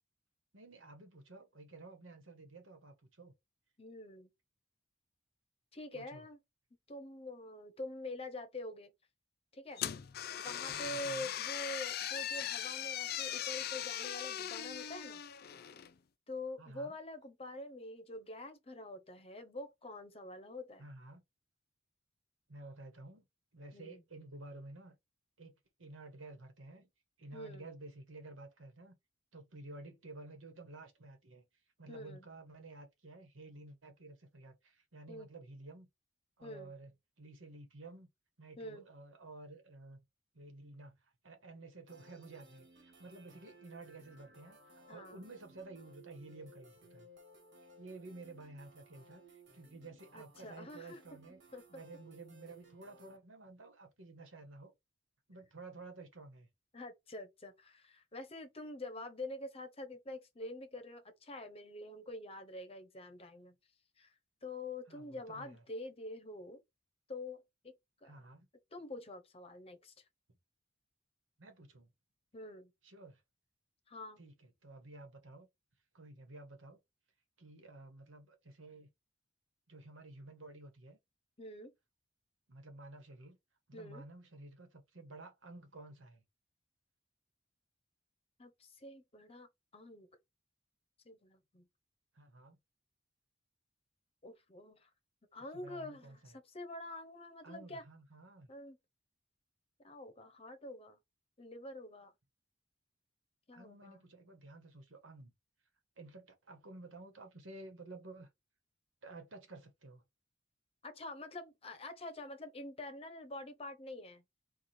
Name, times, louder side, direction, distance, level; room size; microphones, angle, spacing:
voice 1, 0.5-3.3 5.9-6.3 10.7-11.3 16.6-17.0 20.8-21.2 22.5-23.3 23.5-24.9 25.4-25.5 25.8-26.9 27.2-28.9 29.3-31.4 31.8-35.9 36.4-36.9 37.2-38.1 38.4-40.0 40.3-44.6 44.9-47.1 47.6-51.4 51.7-54.7 55.3-56.5 64.9-65.6 68.0-68.5 71.4-71.9 72.8-73.2 74.2-75.5 75.9-76.8 77.4-78.9 79.7-81.0 82.5-83.4 83.7-86.2 92.1-92.6 95.6-96.4 97.4-98.5 103.5-105.3 106.0-108.3 109.0-110.0, right 2 dB, 80° right, 1.3 m, -52 dB
voice 2, 3.8-4.3 5.7-6.4 6.9-8.9 9.5-9.8 10.4-15.2 16.3-20.8 23.7-24.0 27.3-27.7 31.9-32.3 35.1-35.3 36.4-36.7 38.6-38.9 44.9-45.2 50.1-51.0 51.5-51.8 56.7-63.5 64.0-64.1 64.4-66.6 67.1-67.7 68.0-68.1 68.7-70.0 72.3-72.7 73.9-74.2 81.4-81.7 83.7-84.0 88.4-90.1 91.0-91.7 94.2-94.9 95.3-97.8 98.5-98.8 99.8-101.0 101.4-102.1 103.5-104.0 110.8-114.2, left 1 dB, 30° left, 0.8 m, -46 dB
sound 1, 9.8-15.9, left 10 dB, 50° left, 0.4 m, -39 dB
sound 2, 41.9-53.2, right 2 dB, 65° right, 1.8 m, -60 dB
4.8 x 2.4 x 4.2 m
head